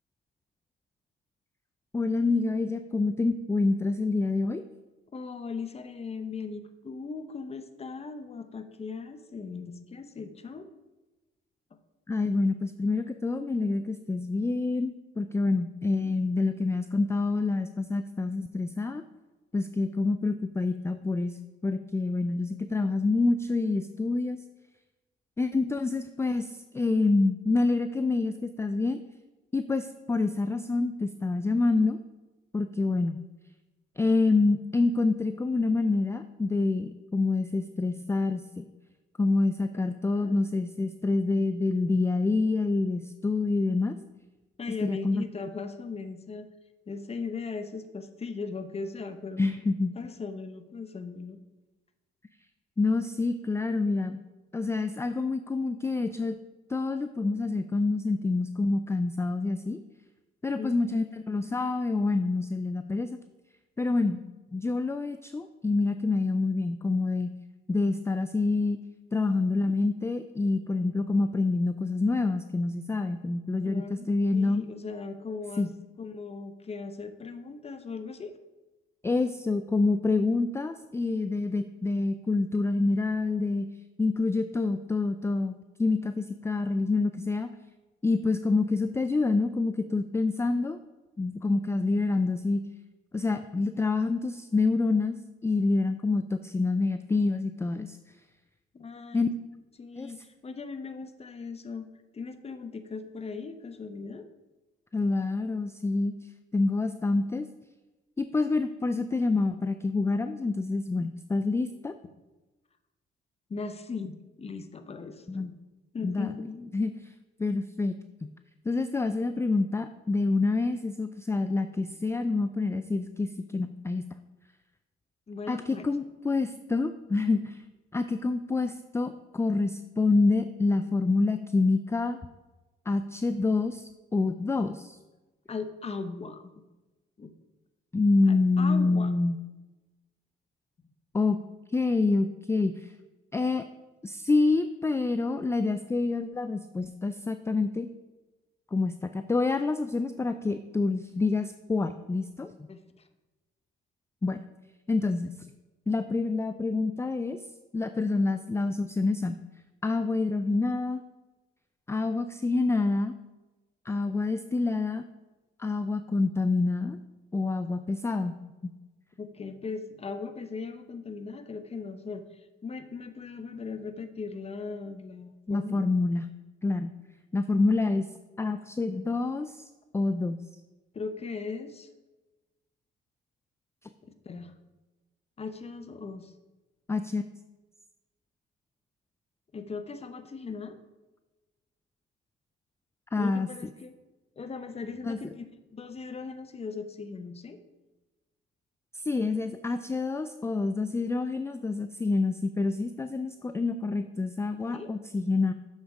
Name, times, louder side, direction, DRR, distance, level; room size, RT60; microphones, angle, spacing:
voice 1, 1.9-4.6 12.1-19.0 19.5-24.4 25.4-29.0 29.5-32.0 32.5-33.2 34.0-38.7 39.2-43.9 44.8-45.3 49.4-49.9 52.8-54.2 54.5-56.4 56.7-59.8 60.4-63.2 63.8-64.2 64.5-67.3 67.7-68.8 69.1-74.6 75.6-75.7 79.0-83.7 84.0-87.5 88.0-90.8 91.2-92.6 93.1-95.2 95.4-98.0 99.1-99.3 100.0-100.1 104.9-106.1 106.5-107.5 108.2-111.9 115.3-115.5 116.0-117.1 117.4-117.9 118.2-118.3 118.7-124.1 125.5-127.6 127.9-132.2 132.9-135.0 137.9-139.4 141.1-141.4 141.7-142.9 143.3-143.7 144.0-147.9 148.7-152.5 154.2-154.4 154.9-155.5 155.9-157.4 157.7-159.4 159.8-161.0 161.9-163.1 163.9-165.0 165.6-167.0 167.3-168.3 168.6-168.7 175.5-176.3 176.6-176.9 177.3-178.1 178.4-179.6 179.9-180.4 186.9-187.2 193.1-193.5 195.0-195.2 198.9-205.5, left 3 dB, 15° left, 9 dB, 0.3 m, -27 dB
voice 2, 5.1-10.7 11.7-11.8 40.1-40.4 44.6-46.5 46.9-49.4 49.9-51.4 60.6-61.0 73.6-75.7 76.0-78.4 98.7-99.3 99.8-101.9 102.1-104.3 113.5-115.6 115.9-116.5 125.3-125.9 135.5-136.5 137.2-137.3 138.3-139.1 152.7-153.1 169.2-175.9 180.9-181.9 184.0-184.5 185.4-186.3 189.5-190.8 193.1-193.9 194.4-197.6 204.7-204.9, left 4 dB, 30° left, 9 dB, 0.8 m, -38 dB
7.1 x 6.4 x 4.7 m, 1.1 s
cardioid pair, 90°, 20 cm